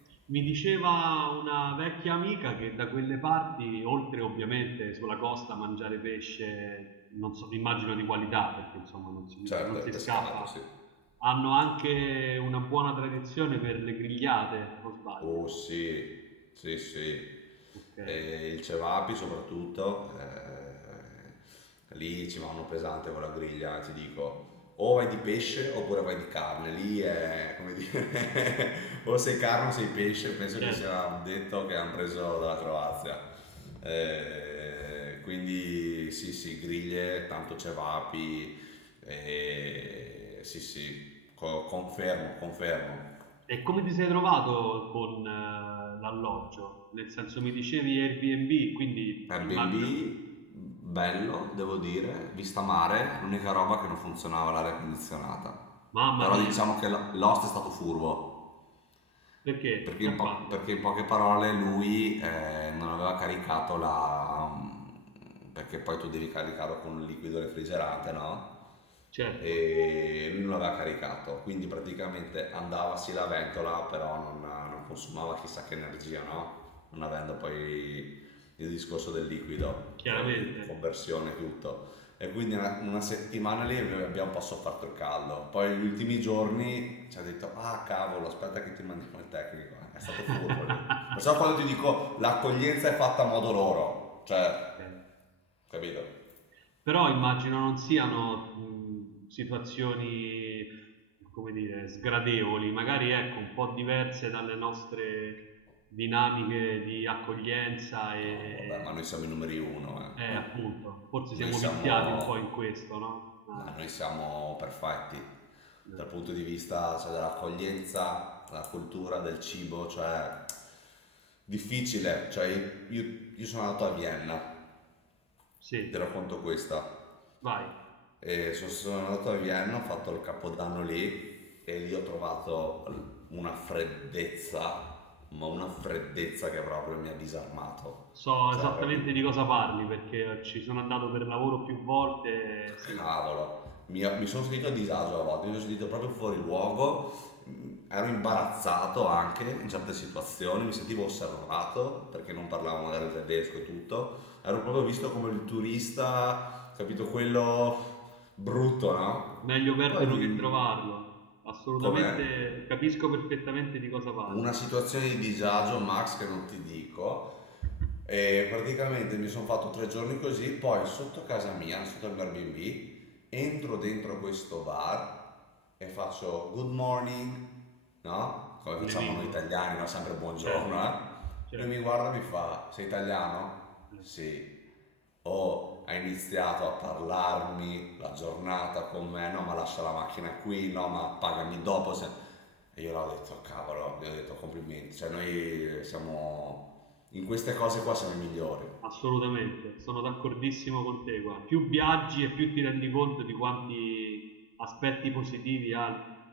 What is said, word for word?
Mi diceva una vecchia amica che da quelle parti, oltre ovviamente sulla costa a mangiare pesce, non so, immagino di qualità, perché insomma non si, Certo, non è si pescato, scappa, sì. hanno anche una buona tradizione per le grigliate, o Oh sbaglio? sì, sì, sì. Ok. E il cevapi soprattutto, eh, lì ci vanno pesante con la griglia, ti dico, o vai di pesce oppure vai di carne, lì è come dire, o sei carne o sei pesce, penso che Certo. sia un detto che hanno preso dalla Croazia. Eh, quindi sì, sì, griglie, tanto cevapi, eh, sì, sì, co- confermo, confermo. E come ti sei trovato con eh, l'alloggio? Nel senso, mi dicevi Airbnb, quindi immagino. Airbnb bello, devo dire, vista mare, l'unica roba che non funzionava l'aria condizionata. Mamma Però mia, diciamo che l- l'host è stato furbo, perché? perché in, Che ha po- fatto? perché in poche parole lui eh, non aveva caricato la... perché poi tu devi caricarlo con un liquido refrigerante, no? Certo. E lui non l'aveva caricato, quindi praticamente andava sì la ventola, però non, non consumava chissà che energia, no? Non avendo poi il discorso del liquido, eh, Chiaramente. conversione e tutto. E quindi una, una settimana lì abbiamo un po' sofferto il caldo. Poi gli ultimi giorni ci ha detto, ah cavolo, aspetta che ti mandiamo il tecnico. È stato furbo lì. Perciò quando ti dico l'accoglienza è fatta a modo loro, cioè, Ok. capito? Però immagino non siano mh, situazioni, come dire, sgradevoli, magari ecco, un po' diverse dalle nostre dinamiche di accoglienza No, vabbè, ma e, noi siamo i numeri uno, eh. e appunto, forse Noi siamo viziati un po' in siamo, questo, no? ma noi siamo perfetti dal Eh, punto di vista, cioè, dell'accoglienza, della cultura, del cibo, cioè difficile, cioè io, io sono andato a Vienna, te sì, racconto questa. vai. E sono, sono andato a Vienna, ho fatto il capodanno lì e lì ho trovato una freddezza, ma una freddezza che proprio mi ha disarmato. So Cioè, proprio, esattamente di cosa parli perché ci sono andato per lavoro più volte, sì, cavolo, mi, mi sono sentito a disagio a volte, mi sono sentito proprio fuori luogo, mh, ero imbarazzato anche in certe situazioni, mi sentivo osservato perché non parlavo magari il tedesco e tutto, ero proprio visto come il turista, capito, quello brutto, no? meglio perderlo che Poi trovarlo. com'è? Assolutamente, capisco perfettamente di cosa Una parli. situazione di disagio, Max, che non ti dico. E praticamente mi sono fatto tre giorni così, poi sotto casa mia, sotto il mio Airbnb, entro dentro questo bar e faccio good morning, no? Come facciamo noi Benvenuto. italiani, no? Sempre buongiorno, Certo, eh? Lui mi certo. guarda e mi fa, sei italiano? Eh, Sì. Oh, ha iniziato a parlarmi la giornata con me, no, ma lascia la macchina qui, no, ma pagami dopo. se-" E io l'ho detto, cavolo, gli ho detto complimenti, cioè noi siamo, in queste cose qua siamo i migliori. Assolutamente, sono d'accordissimo con te, guarda. Più viaggi e più ti rendi conto di quanti aspetti positivi ha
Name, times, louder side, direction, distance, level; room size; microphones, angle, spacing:
voice 1, 0.3-10.5 11.2-15.4 18.0-18.2 29.0-29.1 30.5-31.0 43.5-49.9 55.9-56.6 59.4-60.6 69.1-69.9 80.0-80.7 90.0-91.2 94.8-95.0 96.9-100.8 101.3-105.4 105.9-108.9 110.2-113.7 115.9-116.1 125.6-125.9 127.4-127.7 138.2-143.1 159.4-161.0 161.4-164.4 167.6-167.9 178.8-179.5 180.4-180.7 181.5-181.7 183.9-184.0 198.8-204.2 204.6-206.0, right 7 dB, 55° right, 0.5 m, -31 dB
voice 2, 9.5-10.6 15.2-16.2 16.6-17.3 17.6-41.1 41.4-43.3 49.3-50.2 50.5-55.6 56.2-58.3 59.2-59.4 59.9-64.9 65.2-68.5 69.4-76.6 76.9-90.8 91.2-94.7 95.7-96.2 108.2-110.6 111.3-112.3 113.5-121.0 121.5-124.6 125.9-127.0 128.2-131.3 131.7-134.9 135.3-138.0 138.6-139.0 142.7-159.4 159.9-160.5 161.8-162.6 164.3-167.7 168.1-172.9 173.3-175.2 175.8-177.5 178.0-181.1 181.6-183.6 184.0-184.5 185.2-192.4 192.8-196.7 197.1-198.8, left 3 dB, 15° left, 0.4 m, -33 dB
9.7 x 5.0 x 4.5 m
wide cardioid pair, 165°, 46 cm